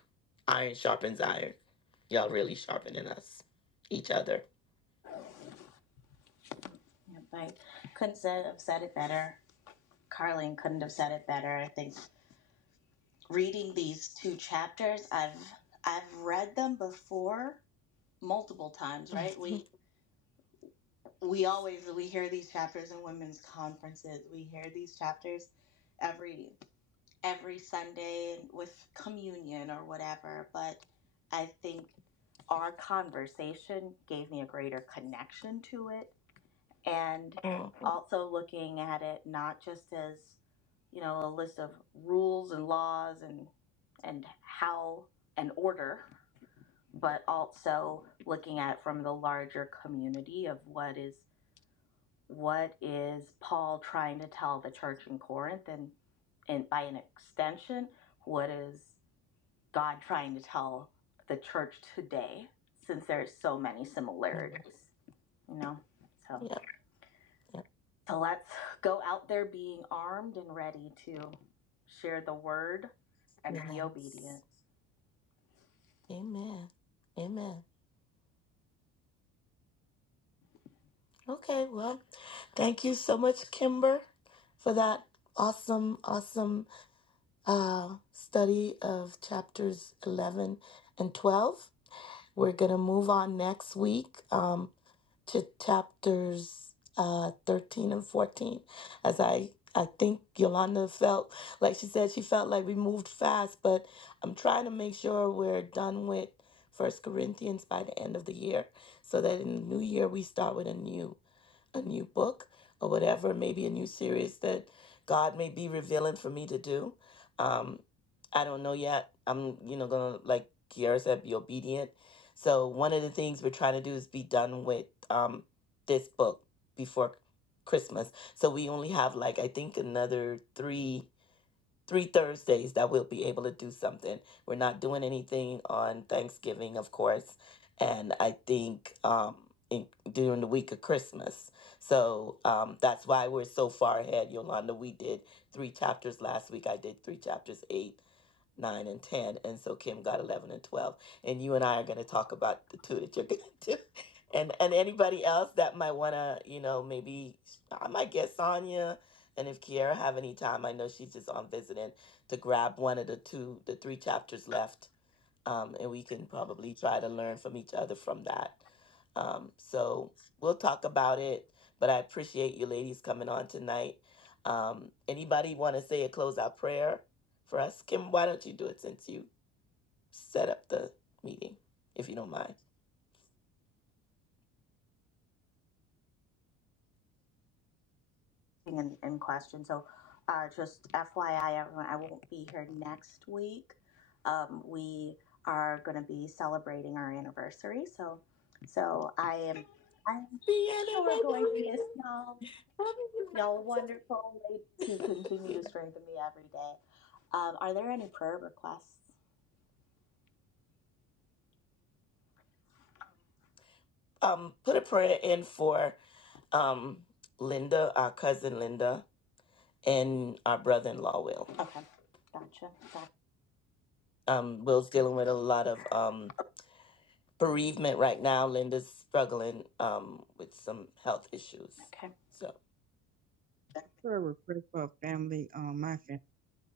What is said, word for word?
Iron sharpens iron. Y'all really sharpening us, each other. Yep, I couldn't have said it better. Carlene couldn't have said it better. I think reading these two chapters, I've I've read them before multiple times, right? we we always we hear these chapters in women's conferences. We hear these chapters every every Sunday with communion or whatever, but I think our conversation gave me a greater connection to it, and mm-hmm. also looking at it not just as, you know, a list of rules and laws and and how and order, but also looking at it from the larger community of what is what is Paul trying to tell the church in Corinth, and and by an extension, what is God trying to tell the church today, since there's so many similarities, you know. So yeah. Yeah. So let's go out there being armed and ready to share the word and yes. be obedient. Amen. Amen. Okay, well, thank you so much, Kimber, for that awesome, awesome uh, study of chapters eleven and twelve. We're going to move on next week um, to chapters uh, thirteen and fourteen. As I, I think Yolanda felt, like she said, she felt like we moved fast, but I'm trying to make sure we're done with First Corinthians by the end of the year, so that in the new year we start with a new, a new book or whatever, maybe a new series that God may be revealing for me to do. Um, I don't know yet. I'm, you know, gonna, like Kiara said, be obedient. So one of the things we're trying to do is be done with um, this book before Christmas. So we only have like, I think another three, three Thursdays that we'll be able to do something. We're not doing anything on Thanksgiving, of course. And I think um, in, during the week of Christmas. So um, that's why we're so far ahead, Yolanda. We did three chapters last week. I did three chapters, eight, nine, and ten. And so Kim got eleven and twelve. And you and I are going to talk about the two that you're going to do. And and anybody else that might want to, you know, maybe I might get Sonia. And if Kiara have any time, I know she's just on visiting, to grab one of the two, the three chapters left. Um, and we can probably try to learn from each other from that. Um, so we'll talk about it. But I appreciate you ladies coming on tonight. Um, anybody want to say a closeout prayer for us? Kim, why don't you do it since you set up the meeting, if you don't mind. In, in question. So uh, just F Y I, everyone, I won't be here next week. Um, we are going to be celebrating our anniversary. So so I am I'm sure we're going to miss y'all. Y'all wonderful ways to continue to strengthen me every day. Um, are there any prayer requests? Um, put a prayer in for um, Linda, our cousin Linda, and our brother-in-law Will. Okay, gotcha. gotcha. Um, Will's dealing with a lot of um, bereavement right now. Linda's struggling um, with some health issues. Okay. So. Prayer request for family, um, my family.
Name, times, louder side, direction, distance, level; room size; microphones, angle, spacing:
voice 1, 0.5-1.5 2.1-3.4 3.9-4.4 19.1-19.6 37.4-37.9 64.3-64.4 66.4-66.6 67.5-67.6 73.5-73.9 76.1-76.7 77.2-77.6 81.3-84.1 84.6-85.0 85.4-86.8 87.4-94.7 95.3-96.6 96.9-106.3 106.8-111.1 111.7-112.4 112.8-117.8 118.3-120.4 120.7-125.4 125.9-126.4 126.8-127.1 127.7-131.1 131.9-139.5 139.7-147.9 148.6-152.6 152.8-159.0 159.4-164.7 165.5-168.5 169.2-170.1 170.4-171.4 171.8-177.0 177.5-179.3 180.1-180.9 181.2-181.6 182.0-182.5 200.5-202.0 202.4-203.4 204.8-205.1 205.4-205.6 214.2-217.0 217.4-219.0 219.8-221.5 224.3-226.3 227.4-231.7 232.4-232.5, left 5 dB, 15° left, 0.6 m, -32 dB
voice 2, 5.0-5.8 6.4-6.8 7.1-9.4 10.1-12.1 13.3-17.6 18.2-19.6 21.2-25.4 26.0-26.5 27.2-30.8 31.3-31.9 32.5-36.1 36.8-40.2 40.9-43.5 44.0-45.1 45.4-46.2 46.9-51.1 52.3-55.9 56.5-58.8 59.7-60.9 61.3-62.5 62.9-64.8 65.5-65.8 66.2-66.5 68.1-71.4 71.9-72.9 73.4-74.4 188.7-193.6 194.0-195.2 195.4-198.2 198.7-199.8 200.0-200.4 200.8-202.4 203.3-204.6 204.9-208.8 213.0-213.1 221.5-221.9 222.3-223.1 225.8-226.0 231.8-232.1 233.7-233.9, left 10 dB, 80° left, 1.0 m, -37 dB
voice 3, 234.0-236.2, right 8 dB, 30° right, 0.3 m, -36 dB
11.0 x 3.7 x 2.5 m
cardioid pair, 110°, 31 cm